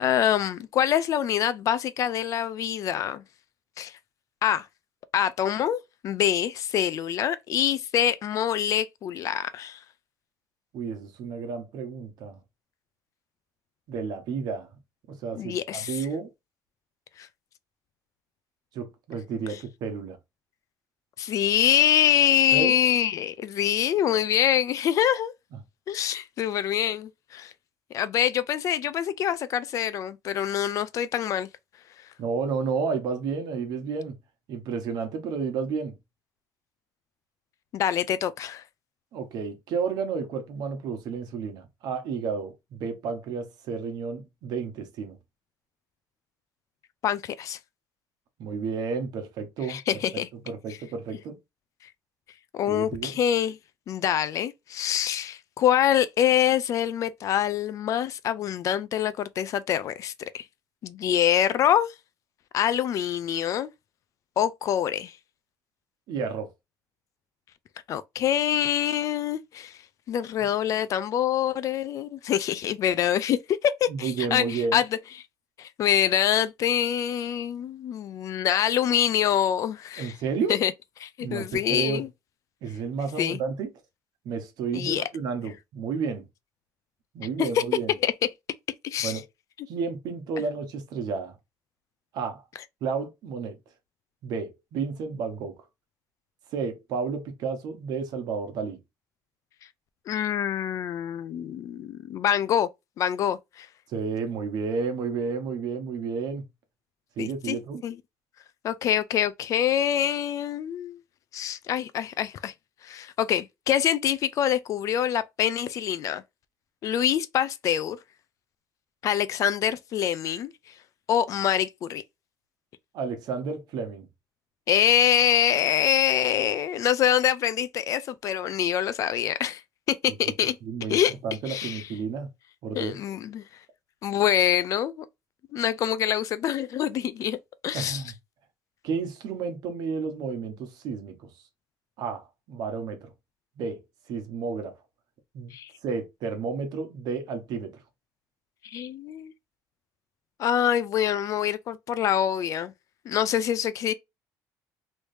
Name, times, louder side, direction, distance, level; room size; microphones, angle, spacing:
voice 1, 0.0-3.2 3.8-4.0 4.4-4.7 5.1-9.8 15.4-16.0 17.2-17.3 19.5-19.6 21.2-25.3 25.9-27.5 27.9-31.5 37.7-38.6 47.0-47.6 49.7-50.3 52.5-53.6 53.9-60.5 60.8-61.9 62.5-63.7 64.4-65.2 67.9-69.8 70.1-74.9 75.6-80.2 80.5-80.7 81.0-82.1 83.2-83.4 84.7-85.1 87.4-87.6 88.0-88.1 88.8-89.2 100.1-102.7 103.0-103.7 107.2-107.6 107.8-108.0 108.6-111.0 111.3-112.5 112.8-116.2 116.8-118.0 119.0-120.5 121.1-122.0 124.7-129.6 129.9-130.6 130.9-131.1 131.5-131.9 132.8-133.4 134.0-135.0 135.5-137.4 137.6-138.0 145.5-145.7 148.6-149.3 150.4-152.7 153.1-153.9, left 10 dB, 50° left, 0.3 m, -25 dB
voice 2, 10.7-12.4 13.9-14.7 15.2-16.3 18.7-20.2 22.5-22.8 32.2-34.2 34.5-36.0 39.1-45.2 48.4-49.8 50.3-51.4 52.7-53.2 66.1-66.5 70.4-70.5 73.9-74.8 80.0-80.6 81.2-82.0 82.6-83.7 84.2-86.2 87.1-87.9 89.0-89.2 89.7-91.3 92.1-92.4 92.8-93.6 94.2-95.6 96.5-98.8 103.9-106.5 107.2-107.8 122.9-124.1 130.6-131.0 131.2-132.3 132.6-133.0 137.7-138.1 138.8-141.3 142.0-143.1 143.6-143.8 144.1-144.7 145.3-145.5 145.8-147.8, right 5 dB, 70° right, 1.0 m, -31 dB
3.1 x 2.7 x 3.2 m
cardioid pair, 155°, 7 cm